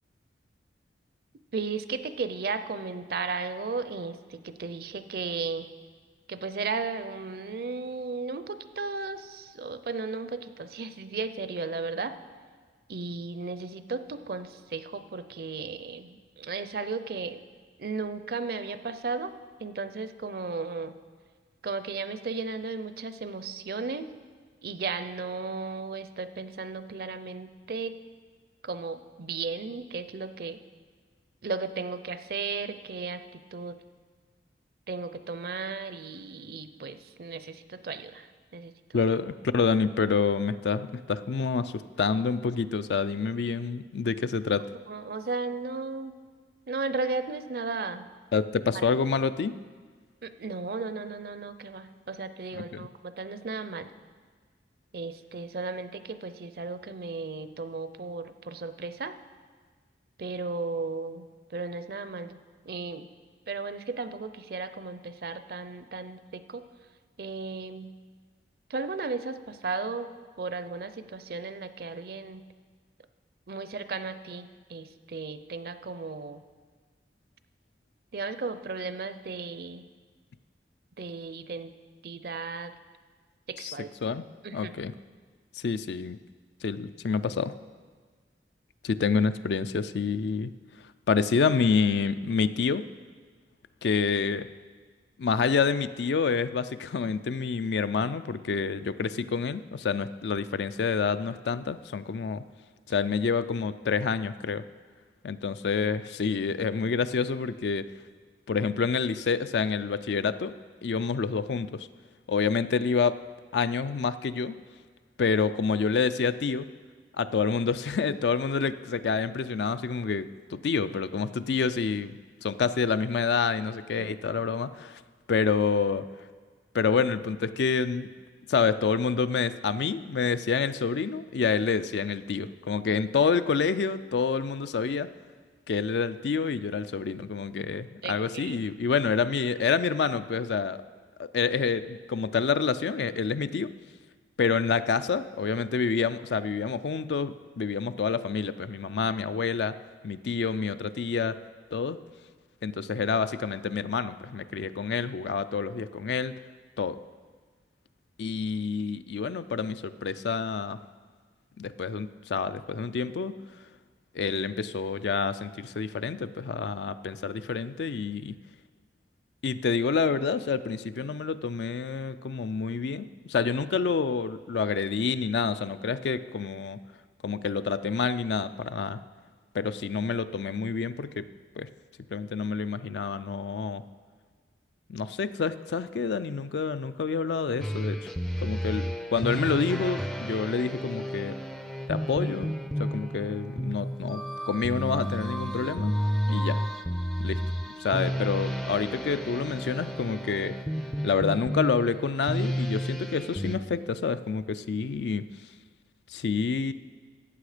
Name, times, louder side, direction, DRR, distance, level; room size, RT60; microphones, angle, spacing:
voice 1, 1.5-5.7 6.3-12.1 12.9-17.4 17.8-19.3 19.6-20.9 21.6-24.1 24.6-27.9 28.6-30.6 31.4-33.8 34.9-38.3 38.5-39.0 44.9-46.2 46.7-48.1 48.7-49.0 50.2-53.9 54.9-59.2 60.2-62.4 62.7-63.1 63.5-66.6 67.2-67.9 68.7-70.1 70.4-72.5 73.5-76.4 78.1-79.9 81.0-81.7 82.0-82.7 83.5-83.9 84.4-84.8 123.9-124.2 138.0-138.6 196.3-196.5, right 4 dB, 60° right, 12 dB, 0.5 m, -35 dB
voice 2, 38.9-44.7 48.3-49.6 52.5-52.9 83.6-83.7 84.0-84.2 84.5-84.9 85.5-86.2 86.6-87.5 88.8-90.5 91.1-92.9 93.8-94.5 95.2-102.4 102.9-104.7 105.2-107.9 108.5-110.5 110.8-111.9 112.3-113.2 113.5-114.6 115.2-116.7 117.2-125.0 125.3-126.1 126.7-128.1 128.5-135.1 135.7-140.8 141.2-143.7 144.4-149.8 150.0-151.4 151.7-152.0 152.6-156.3 156.8-157.0 158.2-160.8 161.6-163.3 164.1-168.4 169.4-176.8 177.2-179.0 179.5-181.3 181.6-181.7 182.1-183.8 184.9-188.1 188.4-191.4 191.9-192.5 192.8-196.0 196.3-196.6 197.2-197.4 197.8-200.6 201.0-205.2 206.1-206.7, left 5 dB, 75° left, 13 dB, 0.4 m, -28 dB
sound 1, 187.6-203.6, equal, 5° left, 0.4 m, -32 dB
14.5 x 8.5 x 5.0 m, 1.5 s
head